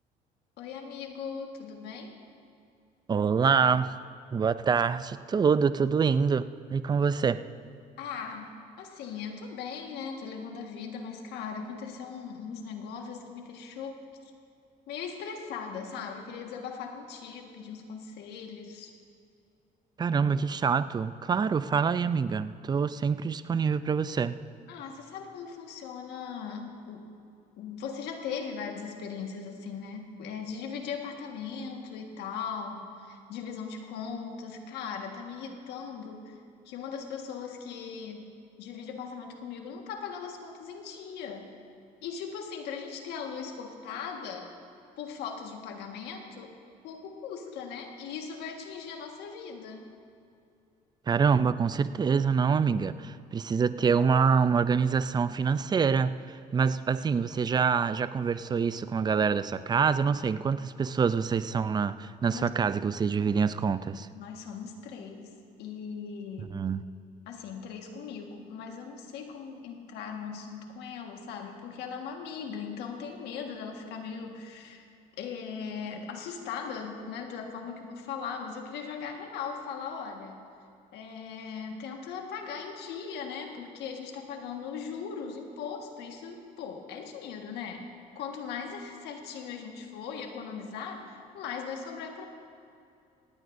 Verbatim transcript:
Oi, amigo, tudo bem? Olá, boa tarde. Tudo, tudo indo. E com você? Ah, assim, eu tô bem, né? Tô levando a vida, mas, cara, aconteceu um- uns negócios que me deixou meio estressada, sabe? Eu queria desabafar contigo, pedir uns conselhos. Caramba, que chato. Claro, fala aí, amiga. Tô sempre disponível pra você. Ah, você sabe como funciona? o- Você já teve várias experiências assim, né? É, de dividir apartamento e tal, divisão de contas. Cara, tá me irritando que uma das pessoas que divide apartamento comigo não tá pagando as contas em dia. E, tipo assim, pra gente ter a luz cortada por falta de pagamento, pouco custa, né? E isso vai atingir a nossa vida. Caramba, com certeza, não, amiga. Precisa ter uma, uma organização financeira. Mas, assim, você já, já conversou isso com a galera da sua casa? Eu não sei, quantas pessoas vocês são na, na sua Nós, casa que vocês dividem as contas? nós somos três. E Uhum. assim, três comigo, mas eu não sei como entrar no assunto com ela, sabe? Porque ela é uma amiga, então eu tenho medo dela ficar meio é, assustada, né, da forma que eu vou falar, mas eu queria jogar real, falar, olha, é, tenta pagar em dia, né? Porque a gente tá pagando juros, imposto, isso, pô, é dinheiro, né? Quanto mais certinho a gente for e economizar, mais vai sobrar pra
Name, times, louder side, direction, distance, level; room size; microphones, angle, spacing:
voice 1, 0.6-2.1 8.0-8.5 8.8-14.1 14.9-18.9 24.7-27.1 27.6-36.4 36.6-38.3 38.6-41.5 42.0-44.5 45.0-46.5 46.8-49.9 62.3-62.5 64.1-66.5 67.3-74.8 75.2-80.4 80.9-92.2, left 6 dB, 85° left, 1.6 m, -39 dB
voice 2, 3.1-3.9 4.3-7.4 20.0-24.4 51.1-56.1 56.5-64.1 66.4-66.8, right 6 dB, 25° right, 0.4 m, -26 dB
19.0 x 15.5 x 2.6 m
cardioid pair, 110°, 17 cm